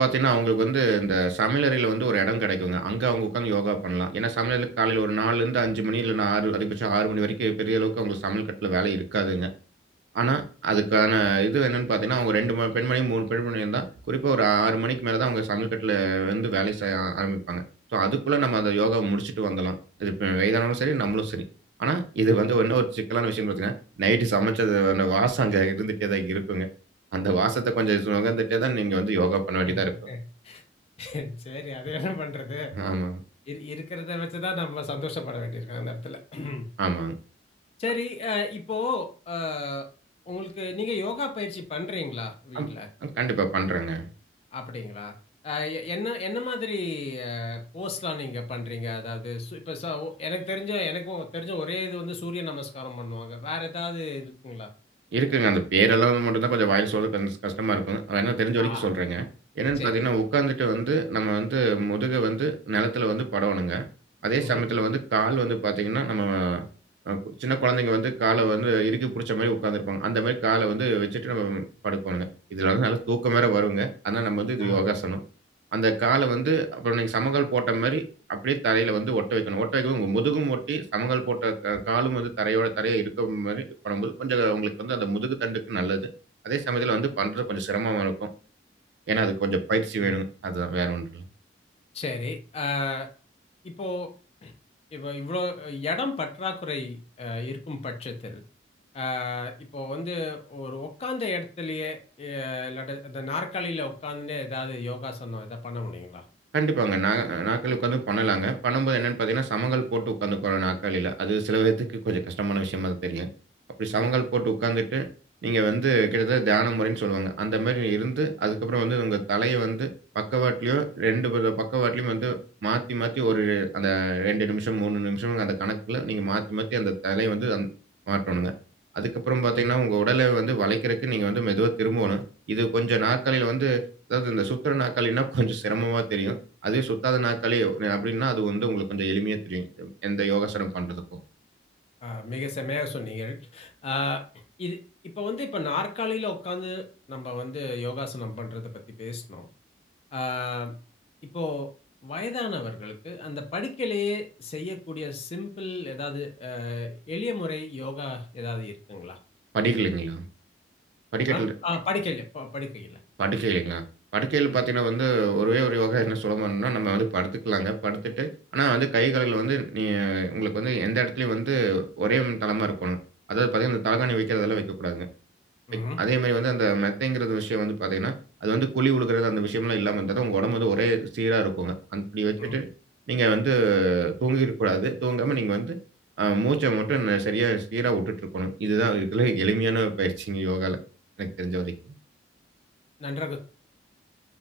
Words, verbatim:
பார்த்தீங்கன்னா, அவங்களுக்கு வந்து இந்த சமையலறையில வந்து ஒரு இடம் கிடைக்குங்க. அங்க அவங்க உட்கார்ந்து யோகா பண்ணலாம். ஏன்னா சமையலுக்கு காலையில ஒரு நாலுலருந்து அஞ்சு மணி இல்லன்னா ஆறு அதிகபட்சம் ஆறு மணி வரைக்கும் பெரிய அளவுக்கு அவங்களுக்கு சமையல் கட்டுல வேலை இருக்காதுங்க. ஆனா, அதுக்கான இது என்னன்னு பார்த்தீங்கன்னா, அவங்க ரெண்டு ம பெண்மணி, மூணு பெண்மணி இருந்தா, குறிப்பா ஒரு ஆறு மணிக்கு மேல தான் அவங்க சமையல் கட்டுல வந்து வேலை செய்ய ஆரம்பிப்பாங்க. ஸோ, அதுக்குள்ள நம்ம அந்த யோகாவ முடிச்சுட்டு வந்துடலாம். இது இப்ப வயதானவங்களும் சரி, நம்மளும் சரி. ஆனா, இது வந்து இன்னொரு சிக்கலான விஷயம் பார்த்தீங்கன்னா, நைட்டு சமைச்சது அந்த வாசம் அங்க இருந்துட்டே தான் இருக்குங்க. அந்த வாசத்த கொஞ்சம் சுகந்துட்டே தான் நீங்க வந்து யோகா பண்ண வேண்டியதா இருக்கும். சரி, அது என்ன பண்றது? ஆமா. இரு இருக்கிறத வச்சு தான் நம்ம சந்தோஷப்பட வேண்டியிருக்கு அந்த இடத்துல. ஆமாங்க. சரி, அ இப்போ அ உங்களுக்கு நீங்க யோகா பயிற்சி பண்றீங்களா அம் வீட்ல? கண்டிப்பா பண்றேங்க. அப்படிங்களா? அ எ என்ன என்ன மாதிரி அ போஸ்லாம் நீங்க பண்றீங்க? அதாவது சு இப்ப ச ஒ எனக்கு தெரிஞ்ச எனக்கும் தெரிஞ்ச ஒரே இது வந்து சூரிய நமஸ்காரம் பண்ணுவாங்க. வேற ஏதாவது இருக்குங்களா? இருக்குங்க. அந்த பேரெல்லாம் மட்டும் தான் கொஞ்சம் வாயில சொல்ல கொஞ்சம் கஷ்டமா இருக்கும். ஆனா தெரிஞ்ச ஆ, வரைக்கும் சொல்றேங்க. என்னன்னு சரி. பார்த்தீங்கன்னா, உட்கார்ந்துட்டு வந்து நம்ம வந்து முதுக வந்து நிலத்தில வந்து படவணுங்க. அதே ம்ஹ்ம். சமயத்தில வந்து கால் வந்து பார்த்தீங்கன்னா, நம்ம அ சின்ன குழந்தைங்க வந்து கால வந்து இறுக்கி புடிச்ச மாரி உட்கார்ந்திருப்பாங்க. அந்த மாரி கால வந்து வச்சுட்டு நம்ம படுக்கணுங்க. இதில வந்து நல்ல தூக்கம் வேற வருங்க. ஆனா நம்ம வந்து இது ஆஹா. யோகாசனம். அந்த கால வந்து அப்புறம் நீங்க சமகால் போட்ட மாரி அப்படியே தரையில வந்து ஒட்ட வைக்கணும். ஒட்ட வைக்கவும் உங்க முதுகும் ஒட்டி சமகால் போட்ட க காலும் வந்து தரையோட தரையா இருக்க மாரி பண்ணும்போது, கொஞ்சம் உங்களுக்கு வந்து அந்த முதுகு தண்டுக்கு நல்லது. அதே சமயத்தில வந்து பண்றது கொஞ்சம் சிரமமா இருக்கும். ஏன்னா, அதுக்கு கொஞ்சம் பயிற்சி வேணும். அதுதான் வேற ஒண்ணும் இல்ல. சரி. அ இப்போ இப்போ இவ்ளோ இடம் பற்றாக்குறை அ இருக்கும் பட்சத்தில், அ இப்போ வந்து ஒரு உட்கார்ந்த இடத்திலேயே எ இல்லாட்டி அந்த நாற்காலியில உட்கார்ந்து ஏதாவது யோகாசனம் எதா பண்ண முடியுங்களா? கண்டிப்பாங்க. நா நாற்காலி உட்கார்ந்து பண்ணலாங்க. பண்ணும்போது என்னன்னு பார்த்தீங்கன்னா, சமங்கல் போட்டு உட்கார்ந்துக்கணும் நாற்காலியில. அது சில பேத்துக்கு கொஞ்சம் கஷ்டமான விஷயமா தான் தெரியும். அப்படி சமங்கல் போட்டு உட்கார்ந்துட்டு, நீங்க வந்து கிட்டத்தட்ட தியான முறைன்னு சொல்லுவாங்க. அந்த மாரி இருந்து, அதுக்கப்புறம் வந்து உங்க தலைய வந்து பக்கவாட்டுலயோ ரெண்டு பக்க பக்கவாட்டுலயும் வந்து மாத்தி, மாத்தி ஒரு அந்த ரெண்டு நிமிஷம், மூணு நிமிஷம் அந்த கணக்குல நீங்க மாத்தி, மாத்தி அந்த தலைய வந்து அந் மாட்டணுங்க. அதுக்கப்புறம் பார்த்தீங்கன்னா, உங்க உடல வந்து வளைக்கிறக்கு நீங்க வந்து மெதுவா திரும்பணும். இது கொஞ்சம் நாற்காலியில வந்து அதாவது இந்த சுத்துற நாற்காலின்னா கொஞ்சம் சிரமமா தெரியும். அதுவே சுத்தாத நாற்காலி அப்டின்னா, அது வந்து உங்களுக்கு கொஞ்சம் எளிமையா தெரியும். எந்த யோகாசனம் பண்றதுக்கும். அ மிக செம்மையா சொன்னீர்கள். அ இது இப்ப வந்து இப்ப நாற்காலியில உட்கார்ந்து நம்ம வந்து யோகாசனம் பண்றத பத்தி பேசினோம். ஆ இப்போ வயதானவர்களுக்கு அந்த படுக்கையிலேயே செய்யக்கூடிய சிம்பிள் ஏதாவது அ எளிய முறை யோகா ஏதாவது இருக்குங்களா? படிக்கலைங்களா? ஆ, படிக்கட்டுல ஆ படுக்கையில ப படுக்கையில. படுக்கையிலங்களா? படுக்கையில பார்த்தீங்கன்னா வந்து ஒரே ஒரு யோகா என்ன சுலபம்ன்னா, நம்ம வந்து படுத்துக்கலாங்க. படுத்துட்டு ஆனா வந்து கை, கால்கள் வந்து நீங்க உங்களுக்கு வந்து எந்த இடத்துலயும் வந்து ஒரே தளமா இருக்கணும். அதாவது பார்த்தீங்கன்னா, இந்த தலகாணி வைக்கிறதெல்லாம் வைக்கக்கூடாதுங்க. வைக் ம்ஹ்ம். அதே மாரி வந்து அந்த மெத்தைங்கிறது விஷயம் வந்து பார்த்தீங்கன்னா, அது வந்து குழி விழுகிறது அந்த விஷயம்லாம் இல்லாம இருந்தா தான் உங்க உடம்பு வந்து ஒரே சீரா இருக்குங்க. அப்படி வச்சுட்டு ம். நீங்க வந்து தூங்கிறக்கூடாது. தூங்காம நீங்க வந்து அ மூச்ச மட்டும் ந சரியா சீரா விட்டுட்டு இருக்கணும். இதுதான் இதுல எளிமையான பயிற்சிங்க யோகால. எனக்கு தெரிஞ்ச வரைக்கும். நன்றாக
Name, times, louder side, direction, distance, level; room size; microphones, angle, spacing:
voice 1, 0.0-9.5 10.1-17.6 17.9-21.4 21.8-26.7 27.1-29.9 32.7-33.2 36.8-37.2 42.6-42.7 43.0-44.1 55.1-59.3 59.6-63.9 64.2-66.7 67.1-75.2 75.7-78.0 78.3-86.1 86.4-88.3 89.1-91.2 106.5-113.3 113.8-115.1 115.4-127.7 128.1-128.5 128.9-136.4 136.6-141.2 159.5-160.2 161.1-161.5 163.2-163.8 164.1-173.0 173.3-175.1 175.7-182.7 183.1-185.8 186.2-190.8 191.2-192.0, right 4 dB, 75° right, 0.4 m, -25 dB
voice 2, 30.1-30.6 31.0-32.8 33.5-36.7 37.8-39.9 40.3-42.9 44.5-45.2 45.4-54.7 58.6-58.9 59.8-60.1 64.4-64.6 74.6-74.8 90.0-90.1 91.9-93.1 93.6-94.1 94.4-94.5 94.9-98.4 98.9-106.2 114.0-114.1 129.5-129.6 142.0-144.2 144.6-144.8 145.2-149.5 150.1-150.8 151.3-151.7 152.0-159.2 161.3-163.0 164.4-164.6 175.7-176.0 182.4-182.6 193.0-193.4, left 3 dB, 35° left, 0.3 m, -32 dB
2.2 x 2.0 x 3.8 m
head